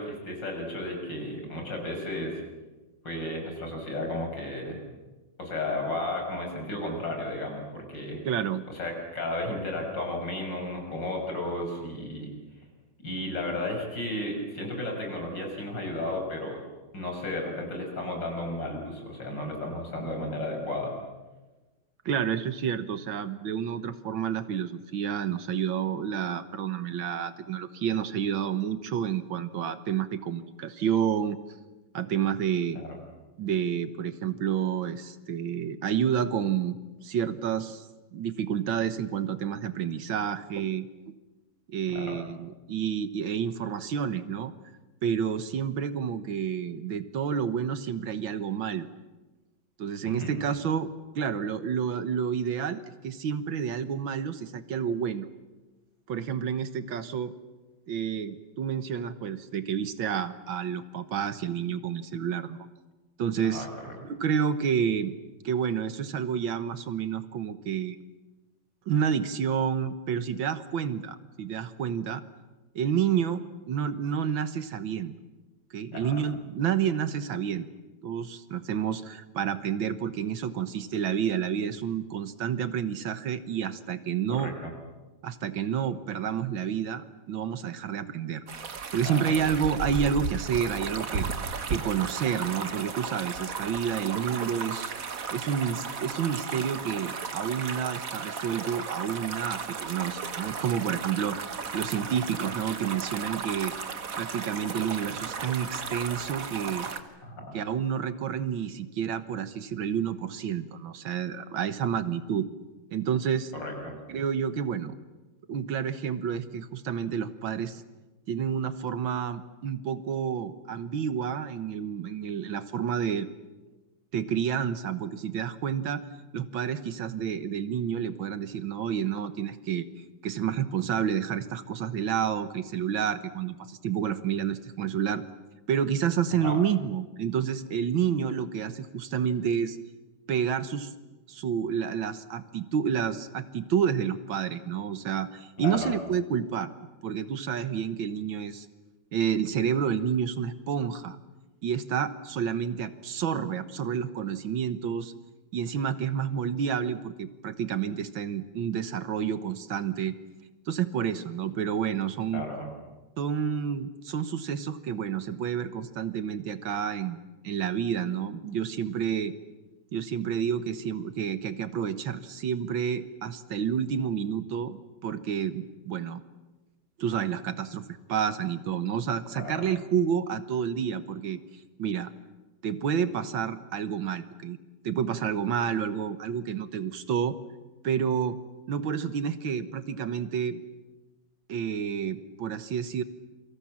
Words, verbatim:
tristeza el hecho de que muchas veces, pues, nuestra sociedad como que, o sea, va como en sentido contrario, digamos, porque, Claro, o sea, cada vez interactuamos menos unos con otros y, y la verdad es que siento que la tecnología sí nos ha ayudado, pero no sé, de repente le estamos dando un mal uso, o sea, no lo estamos usando de manera adecuada. claro, eso es cierto. O sea, de una u otra forma la filosofía nos ha ayudado, la, perdóname, la tecnología nos ha ayudado mucho en cuanto a temas de comunicación, a temas de, Claro, de, por ejemplo, este, ayuda con ciertas dificultades en cuanto a temas de aprendizaje claro, eh, y, y- e informaciones, ¿no? Pero siempre como que de todo lo bueno siempre hay algo malo. Entonces, en este ujú, caso, claro, lo, lo- lo ideal es que siempre de algo malo se saque algo bueno. Por ejemplo, en este caso, eh, tú mencionas pues de que viste a, a los papás y al niño con el celular, ¿no? Entonces, ajá, yo correcto, creo que, que bueno, eso es algo ya más o menos como que una adicción, pero si te das cuenta, si te das cuenta, el niño no, no nace sabiendo, ¿ok? El niño, ajá, nadie nace sabiendo. Todos nacemos para aprender porque en eso consiste la vida. La vida es un constante aprendizaje y hasta que no, correcto, hasta que no perdamos la vida, no vamos a dejar de aprender. Porque siempre hay algo, hay algo que hacer, hay algo que, que conocer, ¿no? Porque tú sabes, esta vida, el mundo es, es un, mis- es un misterio que aún nada está resuelto, aún nada se conoce, ¿no? Es como, por ejemplo, los científicos, ¿no? Que mencionan que prácticamente el universo es tan extenso que que ajá, aún no recorren ni siquiera, por así decirlo, el uno por ciento, ¿no? O sea, a esa magnitud. Entonces, correcto, creo yo que, bueno, un claro ejemplo es que justamente los padres tienen una forma un poco ambigua en el- en el- en la forma de de crianza, porque si te das cuenta, los padres quizás de- del niño le podrán decir, no, oye, no, tienes que, que ser más responsable, dejar estas cosas de lado, que el celular, que cuando pases tiempo con la familia no estés con el celular, pero quizás hacen lo ajá, mismo. Entonces, el niño lo que hace justamente es pegar sus, su, la- las, aptitu- las actitudes de los padres, ¿no? O sea, y no se le puede claro, culpar, porque tú sabes bien que el niño es, el cerebro del niño es una esponja y esta solamente absorbe, absorbe los conocimientos y encima que es más moldeable porque prácticamente está en un desarrollo constante. Entonces por eso, ¿no? Pero bueno, son, claro, son, son sucesos que, bueno, se puede ver constantemente acá en, en la vida, ¿no? Yo siempre, yo siempre digo que, siempre, que, que hay que aprovechar siempre hasta el último minuto porque, bueno, tú sabes, las catástrofes pasan y todo, ¿no? O sea, sacarle el claro, jugo a todo el día, porque, mira, te puede pasar algo malo, ¿ok? Te puede pasar algo malo, algo, algo que no te gustó, pero no por eso tienes que prácticamente, eh, por así decirlo,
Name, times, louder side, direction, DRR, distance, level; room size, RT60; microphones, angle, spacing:
voice 1, 0.0-2.4 3.0-4.8 5.4-8.2 8.7-12.3 13.0-16.6 16.9-20.9 32.8-33.0 41.9-42.2 50.1-50.3 63.4-63.9 75.9-76.2 84.3-84.7 89.0-89.2 107.2-107.6 113.5-113.9 136.3-136.6 145.6-145.9 162.3-162.7 179.3-179.7, left 1 dB, 65° left, 2 dB, 7.1 m, -33 dB
voice 2, 8.3-8.7 22.1-31.4 31.9-32.8 33.4-37.9 38.1-40.9 41.7-44.5 45.0-48.9 49.8-50.9 51.2-55.3 56.1-57.3 57.9-62.7 63.2-63.7 64.0-65.1 65.4-68.0 68.9-72.2 72.8-75.2 75.7-77.7 78.0-84.5 85.2-88.4 88.9-91.3 91.7-94.9 95.3-101.4 101.7-103.7 104.2-106.9 107.5-112.5 112.9-113.5 114.1-114.9 115.5-117.8 118.3-123.3 124.1-126.1 126.3-129.9 130.2-135.2 135.7-139.8 140.3-140.9 141.3-146.7 147.0-148.7 149.1-151.2 151.6-155.1 155.5-160.2 160.7-162.5 163.2-167.2 167.4-169.3 169.9-176.2 177.0-177.8 178.1-181.4 181.8-182.1 182.6-184.6 184.8-187.4 187.8-188.4 188.7-190.6 191.5-193.0, right 8 dB, 80° right, 12 dB, 1.9 m, -29 dB
sound 1, 88.5-107.0, right 5 dB, 45° right, 1.7 m, -35 dB
28.5 x 24.0 x 7.4 m, 1.2 s
omnidirectional pair, 2.2 m